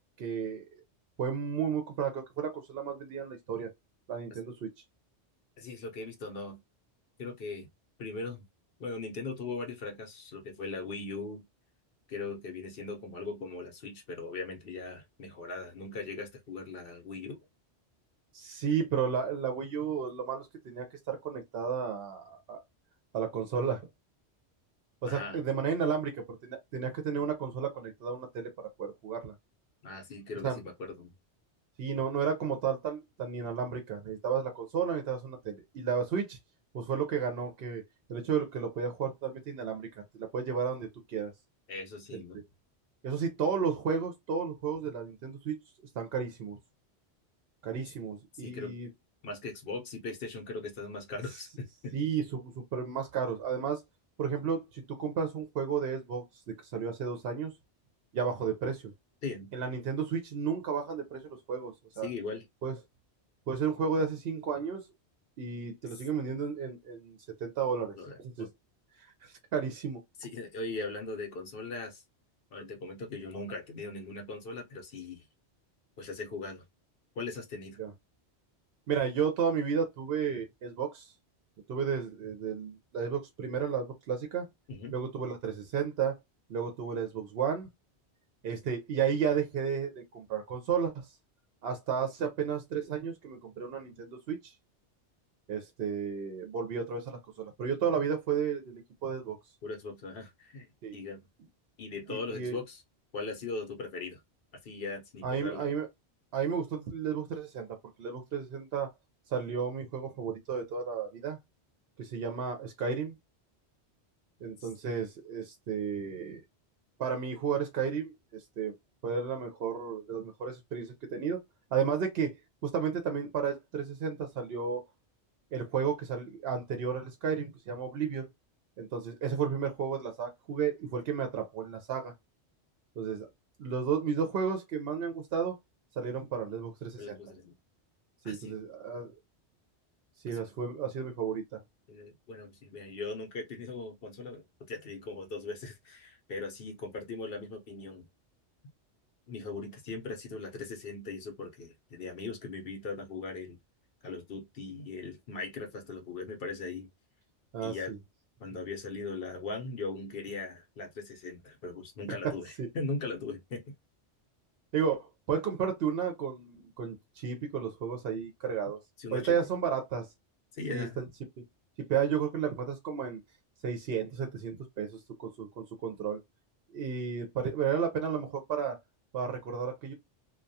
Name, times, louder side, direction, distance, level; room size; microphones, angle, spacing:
voice 1, 0.2-0.8 1.2-3.7 4.1-4.7 18.3-22.6 23.1-23.9 25.0-28.5 28.8-29.3 30.4-30.6 31.8-36.4 36.7-37.8 38.1-39.9 40.2-41.3 43.0-45.6 46.0-46.6 47.6-48.9 51.9-53.8 54.2-57.5 58.1-58.9 59.5-62.1 62.6-62.7 63.5-64.8 65.4-68.0 68.4-68.5 69.2-70.0 77.8-77.9 78.9-81.1 81.7-84.5 84.9-86.2 86.5-87.7 88.4-91.1 91.6-94.5 95.5-99.4 100.8-101.0 102.1-102.6 105.2-105.9 106.3-107.7 108.0-108.9 109.3-111.4 112.0-113.1 114.4-116.4 117.0-118.1 118.6-118.7 119.0-121.4 121.7-122.3 122.6-124.8 125.5-128.3 128.8-132.1 133.0-133.3 133.6-135.5 136.0-137.2 138.2-139.2 140.2-141.6 157.5-157.7 162.6-162.7 164.7-168.8 169.1-170.1 170.7-171.1 171.9-173.2 173.6-176.2 176.7-178.8 179.1-179.9, right 7 dB, 65° right, 0.7 m, -33 dB
voice 2, 5.6-6.6 7.2-7.7 8.0-8.4 8.8-11.4 12.1-17.4 25.1-25.4 29.8-31.1 41.7-42.4 48.3-48.8 49.2-52.0 59.2-59.5 62.0-62.5 68.0-68.5 70.2-72.0 72.5-75.2 76.0-76.6 77.2-77.8 84.7-84.9 99.6-101.2 101.8-102.8 103.1-104.2 104.6-105.6 114.6-114.7 137.0-137.5 138.2-138.5 140.3-140.4 141.9-148.1 149.3-153.6 154.0-156.9 157.6-157.9 158.4-163.6 169.0-169.4 170.5-171.0, left 3 dB, 60° left, 0.8 m, -39 dB
2.3 x 2.2 x 2.6 m
omnidirectional pair, 1.2 m